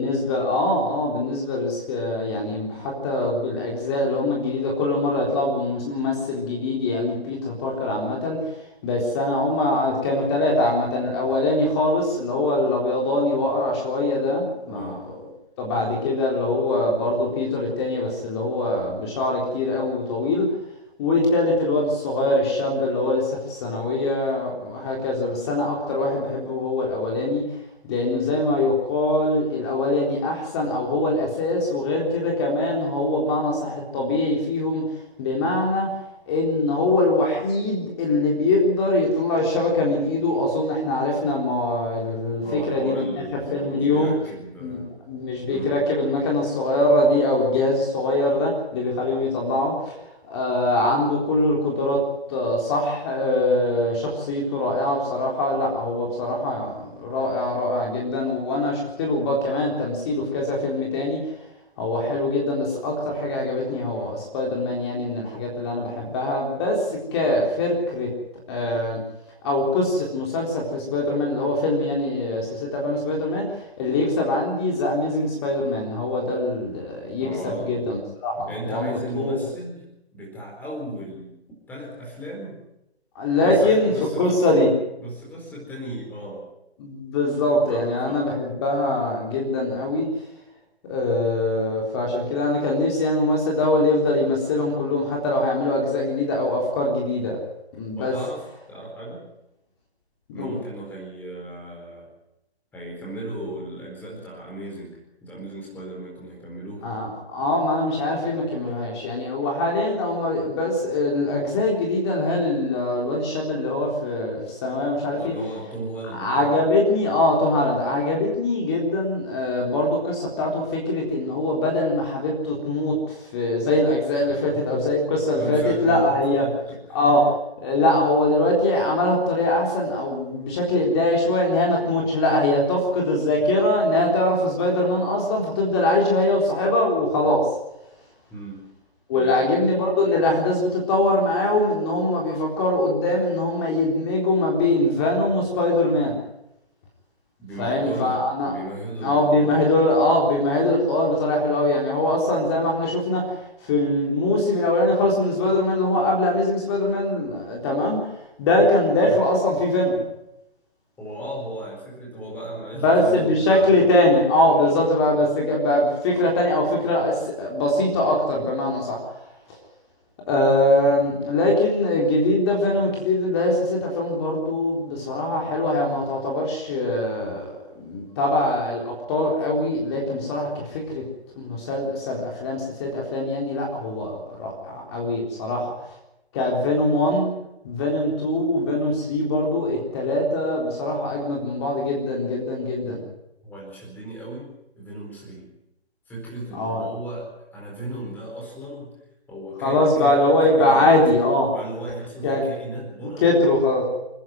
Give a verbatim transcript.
بالنسبة آه، آه، بالنسبة للس يعني حتى بالأجزاء اللي هم الجديدة كل مرة يطلعوا بممثل جديد يعمل بيتر باركر عامة. بس أنا هما كانوا تلاتة عامة، الأولاني خالص اللي هو الأبيضاني وأقرع شوية ده، اه. طب بعد كده اللي هو برضه بيتر التاني بس اللي هو بشعر كتير قوي وطويل، والتالت الواد الصغير الشاب اللي هو لسه في الثانوية هكذا. بس أنا أكتر واحد بحبه هو الأولاني، لأنه زي ما يقال الأولاني أحسن أو هو الأساس، وغير كده كمان هو بمعنى صح الطبيعي فيهم، بمعنى إن هو الوحيد اللي بيقدر يطلع الشبكة من إيده. أظن إحنا عرفنا ما الفكرة دي من آخر فيلم اليوم، مش بيركب المكنة الصغيرة دي أو الجهاز الصغير ده اللي بيخليهم يطلعوا. آه عنده كل القدرات، آه صح. آه شخصيته رائعة بصراحة، لا هو بصراحة رائع رائع جدا. وانا شفت له بقى كمان تمثيله في كذا فيلم تاني، هو حلو جدا. بس اكتر حاجة عجبتني هو سبايدر مان، يعني من الحاجات اللي انا بحبها. بس كفكرة آه او قصة مسلسل في سبايدر مان اللي هو فيلم يعني سلسلة افلام سبايدر مان، اللي يكسب عندي ذا اميزنج سبايدر مان، هو ده اللي يكسب جدا بصراحة. انت عايز الممثل بتاع اول ثلاث افلام لكن في القصة دي بس القصه التاني اه بالظبط، يعني انا بحبها جدا قوي. آه، فعشان كده انا كان نفسي يعني الممثل ده هو اللي يفضل يمثلهم كلهم، حتى لو هيعملوا اجزاء جديده او افكار جديده. بس وتعرف تعرف حاجه هم كانوا هي هيكملوا الاجزاء بتاع اميزنج ذا اميزنج سبايدر مان، كانوا هيكملوها. اه, آه ما انا مش عارف ليه ما كملوهاش. يعني هو حاليا هو بس الاجزاء الجديده اللي هي الواد الشاب اللي هو في في الثانويه مش عارف ايه اللي هو توم هولاند. عجبتني. اه توم هالاند عجبتني جدا. آه برضو القصه بتاعته فكره ان هو بدل ما حبيبته تموت في زي الاجزاء اللي فاتت او زي القصه اللي فاتت، مسافر لا هي اه لا هو دلوقتي عملها بطريقه احسن او بشكل ابداعي شويه، ان هي ما تموتش، لا هي تفقد الذاكره، انها تعرف سبايدر مان اصلا، فتفضل عايشه هي وصاحبها وخلاص. مم. واللي عاجبني برضو ان الاحداث بتتطور معاهم، ان هم بيفكروا قدام ان هم يدمجوا ما بين فانوم وسبايدر مان، فاهم؟ بيمهدوا فانا بيمهدوا اه الموضوع. بيمهدوا اه بيمهدوا الحوار بطريقه حلوه قوي. يعني هو اصلا زي ما احنا شفنا في الموسم الاولاني خالص من سبايدر مان اللي هو قبل اميزنج سبايدر مان، آه، تمام، ده كان داخل اصلا في فيلم هو اه هو فكرة هو بقى ما بقاش بس فيلم بشكل تاني. اه بالظبط بقى، بس ك- بقى بفكره تانية او فكره أس- بسيطه اكتر بمعنى صح. آم، لكن الجديد ده فينوم الجديد ده سلسلة أفلام برضه بصراحة حلوة. هي ما تعتبرش آه، تبع الأبطال قوي، لكن بصراحة كفكرة مسلسل أفلام سلسلة أفلام يعني لا هو رائع قوي بصراحة. كفينوم واحد فينوم اتنين وفينوم تلاتة برضه التلاتة بصراحة أجمد من بعض جدا جدا جدا. هو اللي شدني قوي فينوم ثلاثة، فكرة ان اه هو انا فينوم ده اصلا هو خلاص كائن بقى اللي كائن هو يبقى كائنات عادي بقى اه اللي هو اصلا في يعني كائنات بره كتروا خلاص.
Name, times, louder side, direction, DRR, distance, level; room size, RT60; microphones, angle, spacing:
voice 1, 0.0-8.6 8.8-15.3 15.6-20.4 21.0-27.4 27.9-34.8 35.2-35.9 36.3-43.1 43.3-44.1 44.6-44.8 45.1-50.0 50.2-52.0 52.3-61.3 61.8-68.1 68.5-69.0 69.4-79.4 83.2-83.9 84.2-84.7 86.8-90.1 90.9-97.4 97.8-98.1 100.3-100.5 106.8-115.3 116.2-126.5 126.9-127.3 127.6-137.5 139.1-146.2 147.6-148.6 149.0-158.1 158.4-160.0 162.8-169.1 170.3-177.5 177.8-181.0 181.4-185.7 186.3-187.3 187.6-193.0 196.5-196.9 199.6-201.5 202.2-202.4 203.2-203.8, left 2 dB, 25° left, -1 dB, 3.9 m, -22 dB
voice 2, 14.7-15.0 42.4-44.9 45.5-45.8 77.2-77.8 78.5-79.9 80.1-81.3 81.7-82.6 83.4-84.6 85.0-86.4 87.7-88.2 98.0-98.4 98.7-99.3 100.3-102.1 102.7-106.9 115.1-116.5 124.3-124.8 125.4-126.1 126.4-127.1 138.3-138.6 139.1-139.7 147.4-149.6 161.0-163.8 164.5-164.8 193.4-195.5 196.1-198.9 199.3-200.9 201.5-203.3, right 1 dB, 5° left, -3 dB, 4.3 m, -35 dB
28.0 x 10.5 x 9.4 m, 0.88 s
figure-of-eight pair, 155°, 32 cm